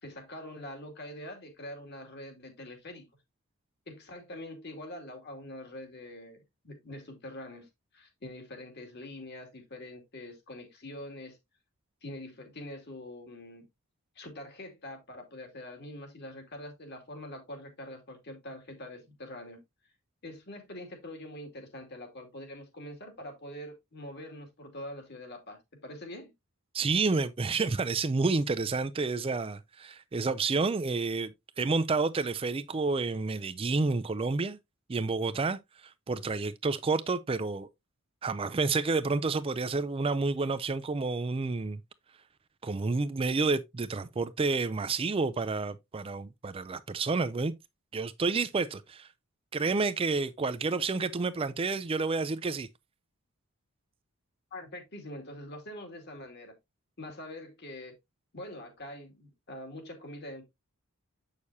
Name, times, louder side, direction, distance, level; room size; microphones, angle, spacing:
voice 1, 0.0-3.1 3.9-6.4 6.6-7.7 7.9-11.4 12.0-13.7 14.2-19.6 20.2-26.3 54.5-56.6 57.0-57.9 58.3-60.4, left 1 dB, 50° left, 2.5 m, -44 dB
voice 2, 26.7-34.6 34.9-37.7 38.2-41.8 42.6-47.5 47.9-49.1 49.5-52.7, right 3 dB, 25° right, 0.4 m, -30 dB
8.4 x 6.5 x 2.7 m
head